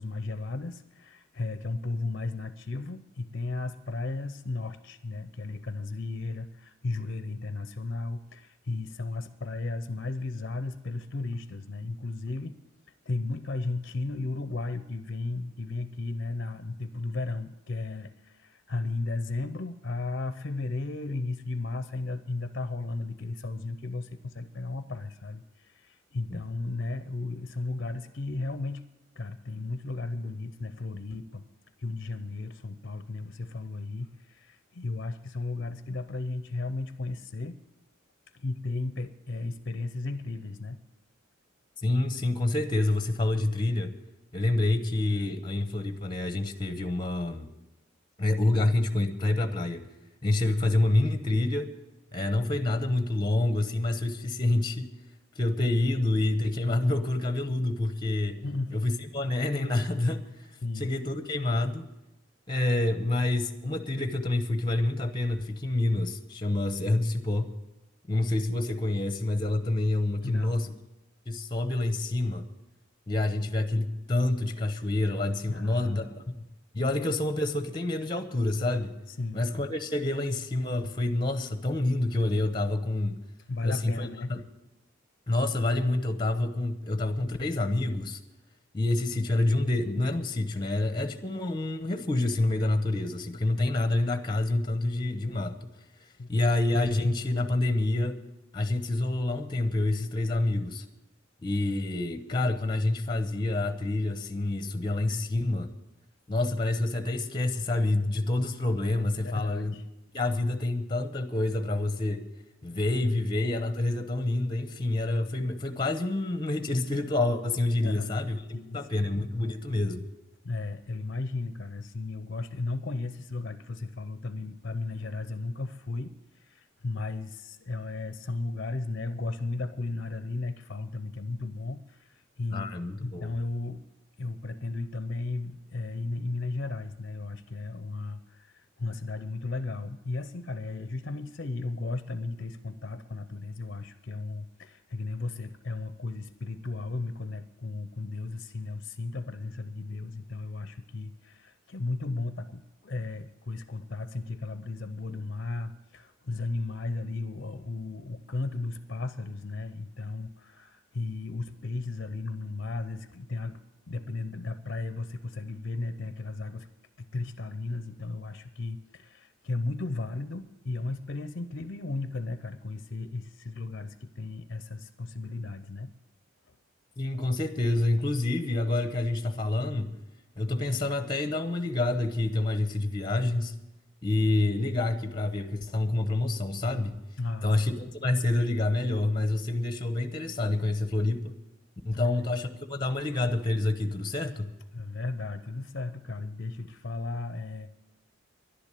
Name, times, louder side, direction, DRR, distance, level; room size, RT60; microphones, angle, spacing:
voice 1, 0.0-12.6 13.1-28.9 29.2-31.5 31.8-37.6 38.3-40.8 58.4-58.8 60.6-60.9 70.2-70.8 75.5-76.2 79.1-79.4 83.5-84.4 96.2-96.4 109.2-109.8 117.8-118.1 118.5-119.1 120.4-133.9 134.2-163.6 163.9-166.7 167.0-175.9 187.2-187.6 191.9-192.3 194.7-197.8, left 3 dB, 50° left, 11 dB, 0.6 m, -35 dB
voice 2, 41.8-43.9 44.3-47.5 48.2-49.8 50.2-51.7 52.1-54.9 55.4-58.4 58.7-60.5 60.8-61.9 62.5-67.5 68.1-70.7 71.3-72.5 73.1-76.2 76.7-79.0 79.3-83.2 83.6-84.4 85.3-88.2 88.7-95.7 96.3-98.2 98.5-100.8 101.4-105.7 106.3-109.7 110.1-112.2 112.6-118.4 118.7-120.1 132.5-133.3 177.0-180.0 180.4-183.6 184.0-186.9 187.4-191.3 191.8-194.5, left 2 dB, 20° left, 9 dB, 0.8 m, -27 dB
11.5 x 10.5 x 8.3 m, 0.97 s
head